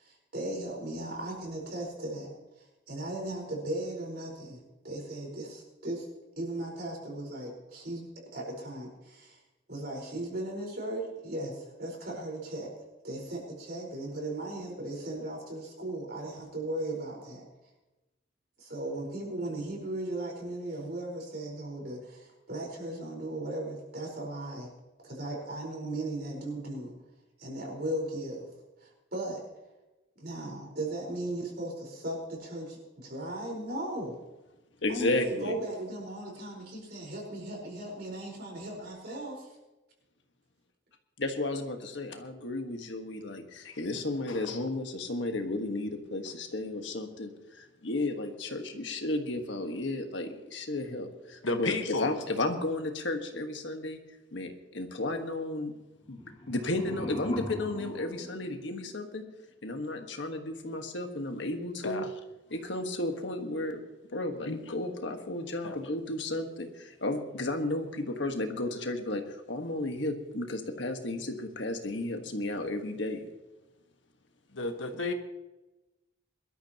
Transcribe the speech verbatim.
They helped me out. I can attest to that. And I didn't have to beg or nothing. They said this, this, even my pastor was like, she's, at the time, was like, she's been in this church? Yes, let's cut her the check. They sent the check, they didn't put it in my hands, but they sent it off to the school. I didn't have to worry about that. So when people, when the Hebrew Israelite community or whoever said, oh, the black church don't do it, whatever, that's a lie. Because I, I know many that do do and that will give. But now, does that mean you're supposed to suck the church dry? No. Exactly. I go back to them all the time and keep saying, help me, help me, help me, and I ain't trying to help myself. That's what I was about to say. I agree with Joey. Like, if it's somebody that's homeless or somebody that really need a place to stay or something, yeah, like church, you should give out. Yeah, like, should help. The but people. If I'm, if I'm going to church every Sunday, man, and plotting on, depending on, if I'm depending on them every Sunday to give me something, and I'm not trying to do for myself and I'm able to, yeah. It comes to a point where, bro, like, go apply for a job or go do something. Because I know people personally that go to church and be like, oh, I'm only here because the pastor, he's a good pastor. He helps me out every day. The the thing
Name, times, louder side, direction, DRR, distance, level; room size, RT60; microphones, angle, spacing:
voice 1, 0.0-2.3 2.9-6.1 6.4-8.1 8.3-9.4 9.7-12.7 13.0-17.4 18.6-24.7 25.0-26.9 27.4-28.5 28.8-29.4 30.2-34.2 34.9-39.5, right 1 dB, 55° right, -1 dB, 4.6 m, -37 dB
voice 2, 34.8-35.5 41.2-54.0 54.3-55.7 56.1-56.2 56.5-59.2 59.6-62.0 62.5-63.8 64.1-73.2, left 2 dB, 70° left, 5 dB, 1.5 m, -33 dB
voice 3, 51.4-52.1 61.8-62.1 64.4-64.6 65.6-65.8 74.5-75.1, left 3 dB, 85° left, 6 dB, 1.4 m, -33 dB
sound 1, 56.0-59.2, left 1 dB, 30° left, 2.3 m, -40 dB
22.5 x 12.5 x 2.9 m, 1.0 s
head